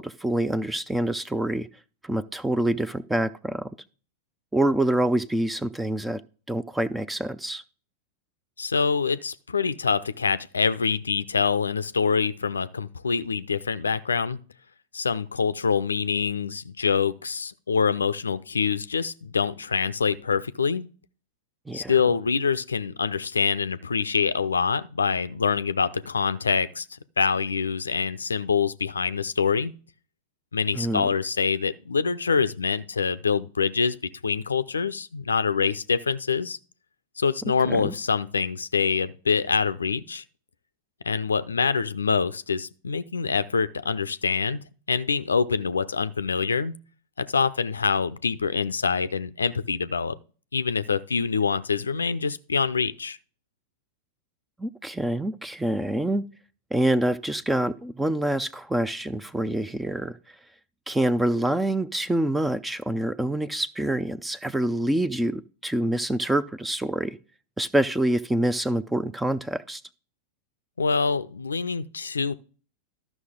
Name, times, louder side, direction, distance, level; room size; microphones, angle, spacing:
voice 1, 0.0-1.7 2.0-3.7 4.5-6.2 6.5-7.6 21.7-21.9 30.7-31.1 37.7-37.9 54.6-56.2 56.7-60.2 60.9-67.2 67.6-69.8, right 1 dB, 5° right, 0.4 m, -26 dB
voice 2, 8.6-14.4 14.9-20.9 21.7-26.9 27.2-29.7 30.5-34.0 34.2-36.6 37.2-40.2 41.1-44.6 44.9-46.7 47.2-50.1 50.5-53.2 70.8-72.3, left 5 dB, 75° left, 0.5 m, -25 dB
13.0 x 6.1 x 3.7 m
figure-of-eight pair, 95°, 0 cm